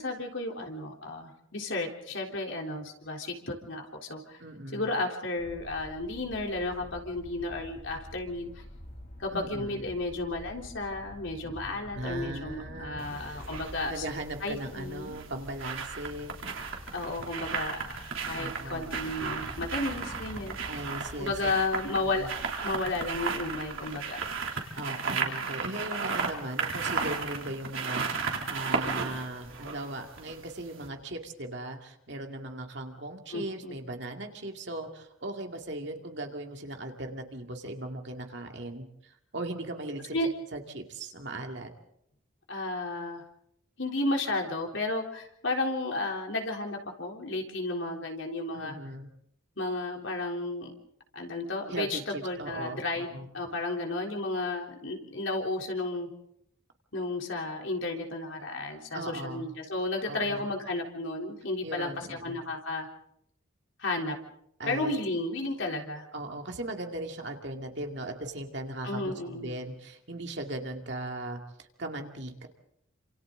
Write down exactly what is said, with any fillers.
sabi ko yung ano, ah, dessert siyempre ano 'di ba sweet tooth nga ako. So, siguro Mm. after, ah, dinner lalo na kapag yung dinner or yung after meal, kapag yung meal Mm. ay medyo malansa, medyo maalat or medyo ma Ah. ah, ano kumbaga Naghahanap ka ng ano, spicy. pambalanse. Oo, kumbaga kahit konting matamis ganyan. I see, sige. Kumbaga mawala mawala lang yung umay kumbaga. Okey, okey. Eh, ngayon naman consider mo ba yung mga, ah, halimbawa ngayon kasi yung mga chips 'di ba, meron ng mga kangkong chips, Mm. may banana chips. So, okey ba sa'yo yun kung gagawin mo silang alternatibo sa iba mong kinakain o hindi ka mahilig sa chi Actually sa chips na maalat? Ah, hindi masyado pero parang, ah, naghahanap ako lately nung mga ganyan, yung mga Mm. mga parang anong tawag nito, Healthy chips, vegetable na oo, dried, oo. oo parang gano'n. Yung mga n nauuso nung nung sa internet nung nakaraan, sa social Oo. media. So, nagta-try ako Oo. maghanap nun, hindi pa lang Yun, kasi ako oo. nakakahanap. Pero I see. willing, willing talaga. Oo, kasi maganda rin siyang alternative 'no, at the same time nakakabusog Mm. din. Hindi siya gano'n ka kamantika.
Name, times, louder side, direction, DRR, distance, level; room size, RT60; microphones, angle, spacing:
voice 1, 0.0-4.4 4.7-8.6 9.2-14.0 14.4-15.2 16.9-20.5 21.2-22.3 22.6-24.2 33.3-33.7 40.1-40.3 42.5-43.2 43.8-48.7 49.6-50.7 51.1-56.1 56.9-62.9 63.8-64.2 64.7-66.1 68.8-69.5, left 2 dB, 65° left, 1 dB, 3.6 m, -33 dB
voice 2, 4.4-4.9 9.3-9.8 11.9-13.5 13.9-16.3 18.4-18.9 20.7-21.5 22.0-22.3 24.4-40.2 40.5-41.7 48.5-49.1 51.7-53.3 58.9-59.5 60.1-60.5 61.6-62.4 64.6-64.9 66.1-72.5, right 1 dB, 55° right, 3 dB, 2.3 m, -38 dB
sound 1, 5.4-23.8, equal, 50° left, 2.7 m, -47 dB
sound 2, 13.0-13.7 15.0-30.5 30.8-30.9, right 4 dB, 80° right, 3.4 m, -34 dB
28.5 x 27.0 x 3.9 m, 0.73 s
head